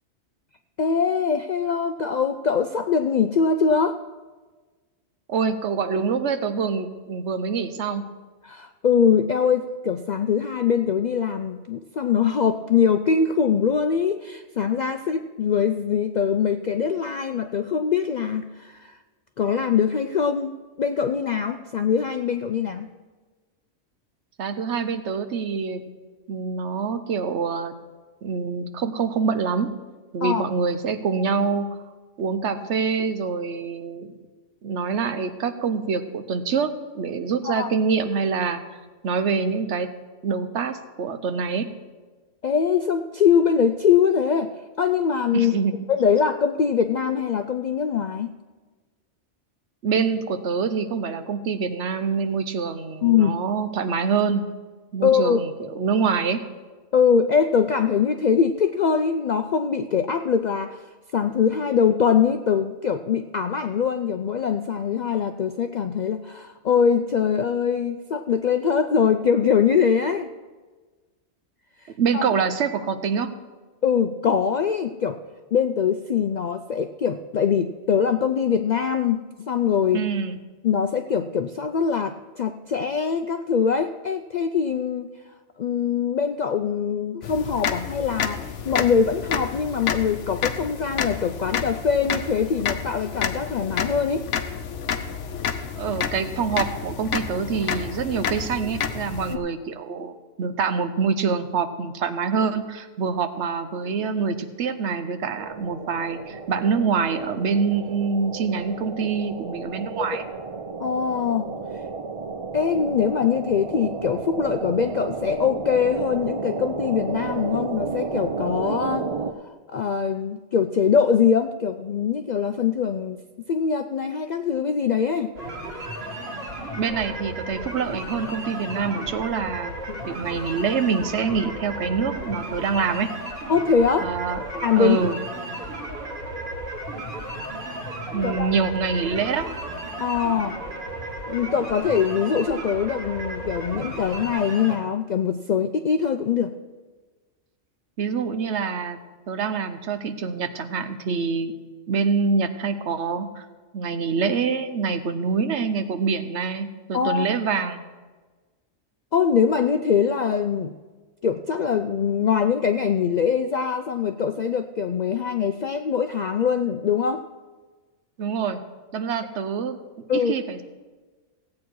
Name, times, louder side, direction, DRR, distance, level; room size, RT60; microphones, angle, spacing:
voice 1, 0.8-4.0 8.4-19.0 19.4-22.9 30.2-30.5 37.4-37.7 42.4-44.5 44.8-45.5 46.0-48.3 53.0-53.4 55.0-55.4 56.9-60.8 61.1-70.3 72.1-72.2 73.8-75.2 75.5-80.0 80.6-85.1 85.6-94.3 99.3-99.4 110.8-111.5 112.5-119.1 119.7-123.2 123.5-125.3 129.9-130.0 133.5-134.1 134.5-135.0 138.2-138.5 140.0-140.5 141.3-146.5 156.9-157.3 159.1-160.7 161.2-167.2 170.1-170.3, left 7 dB, 60° left, 7 dB, 0.4 m, -22 dB
voice 2, 5.3-8.0 24.4-25.9 26.3-27.7 28.2-29.7 30.1-31.7 32.2-34.1 34.6-36.7 36.9-38.6 39.0-39.9 40.2-41.7 45.3-45.8 49.8-54.5 54.9-56.4 72.0-73.3 79.9-80.3 95.8-110.2 126.7-129.7 130.1-133.1 134.0-134.4 134.8-135.2 138.1-139.5 148.0-149.0 149.3-151.5 151.9-153.4 153.7-157.8 168.2-168.6 168.9-169.8 170.1-170.6, right 5 dB, 70° right, 10 dB, 1.1 m, -25 dB
sound 1, 87.2-99.4, left 7 dB, 80° left, 1.1 m, -30 dB
sound 2, 105.4-119.3, right 4 dB, 40° right, 0.5 m, -32 dB
sound 3, 125.4-144.8, right 1 dB, 55° right, 2.1 m, -34 dB
16.0 x 8.5 x 4.7 m, 1.3 s
omnidirectional pair, 1.2 m